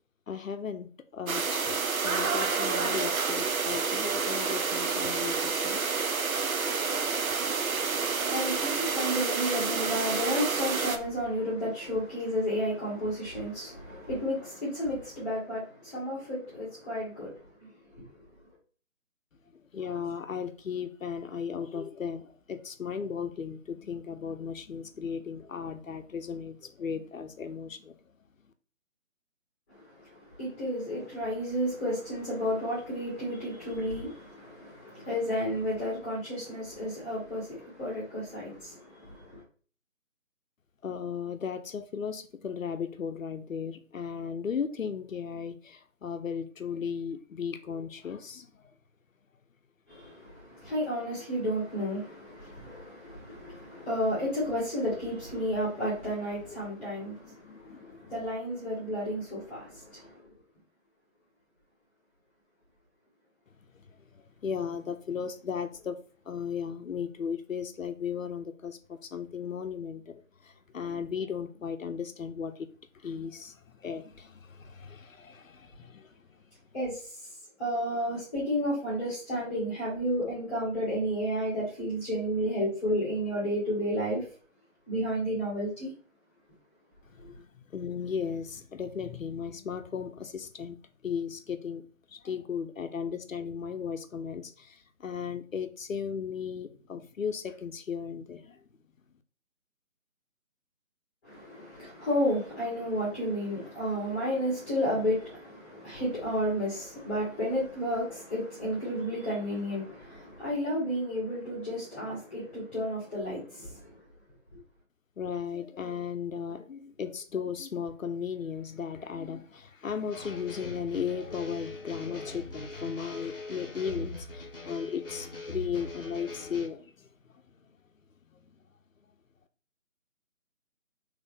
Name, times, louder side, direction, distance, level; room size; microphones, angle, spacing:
voice 1, 0.3-5.8 6.2-7.7 19.5-28.0 40.8-48.7 56.9-58.3 63.7-66.0 66.3-72.7 72.9-76.1 87.2-90.8 91.0-91.8 92.1-98.6 115.2-127.1 128.3-128.4, left 7 dB, 70° left, 0.6 m, -36 dB
sound 1, 1.3-11.0, right 5 dB, 85° right, 0.7 m, -29 dB
voice 2, 7.0-17.4 18.0-18.1 29.7-39.4 49.9-60.2 76.7-77.2 77.6-84.2 84.9-85.9 101.2-113.9 114.5-114.6, equal, 10° left, 1.2 m, -32 dB
sound 2, 120.1-126.7, left 2 dB, 40° left, 0.8 m, -41 dB
3.8 x 3.2 x 3.4 m
figure-of-eight pair, 160°, 41 cm